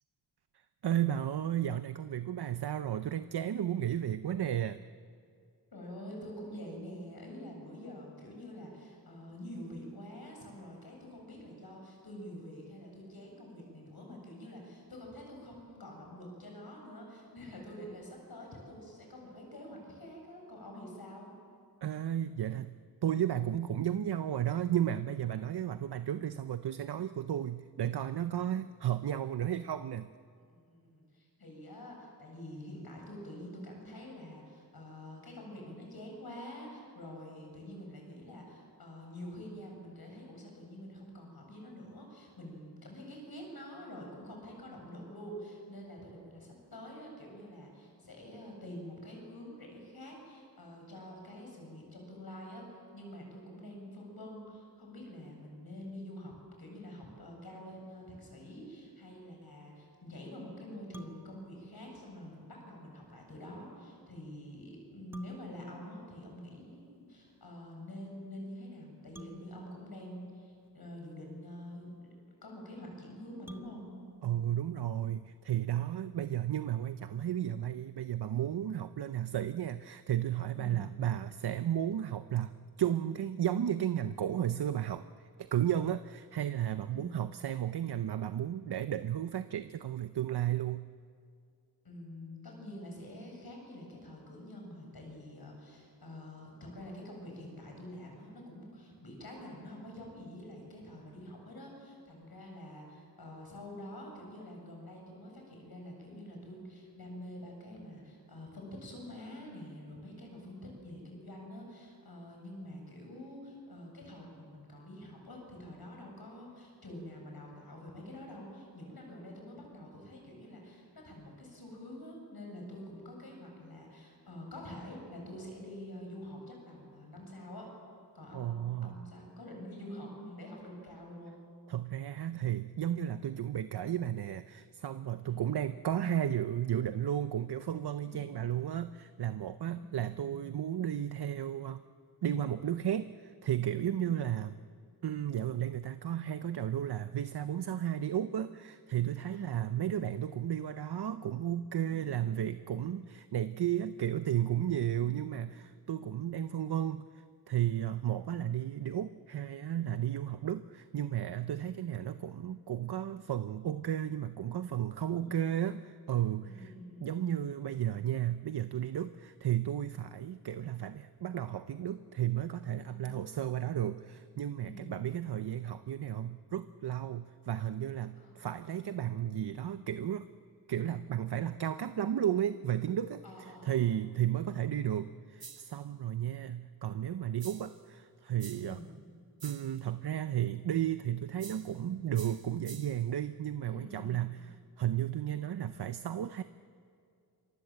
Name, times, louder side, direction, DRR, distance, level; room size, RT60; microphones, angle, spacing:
voice 1, 0.8-4.8 21.8-22.7 23.0-30.1 74.2-82.5 82.8-90.8 128.3-128.9 131.7-141.8 142.2-144.6 145.0-166.7 167.0-180.3 180.7-188.8 189.4-194.5 194.8-196.4, right 11 dB, 85° right, 11 dB, 0.6 m, -33 dB
voice 2, 5.7-21.3 30.5-56.3 56.6-72.1 72.4-73.8 80.5-80.8 86.9-87.2 91.8-127.7 128.1-131.4 135.2-135.5 138.0-138.3 139.7-140.0 144.0-144.3 149.3-150.0 151.8-152.1 155.0-155.3 165.0-165.5 166.4-167.2 172.9-173.3 174.6-175.0 178.2-178.4 183.2-183.8 188.6-189.0 193.6-194.2, left 1 dB, 70° left, 0 dB, 7.6 m, -47 dB
sound 1, 60.9-62.6 65.1-67.1 69.2-71.3 73.5-75.5, equal, 5° right, 1.4 m, -53 dB
sound 2, 185.4-185.8 187.4-187.8 188.4-188.8 189.4-189.8 191.4-191.8 192.1-193.1, right 6 dB, 65° right, 1.5 m, -49 dB
27.0 x 23.5 x 7.7 m, 2.3 s
wide cardioid pair, 90°, 38 cm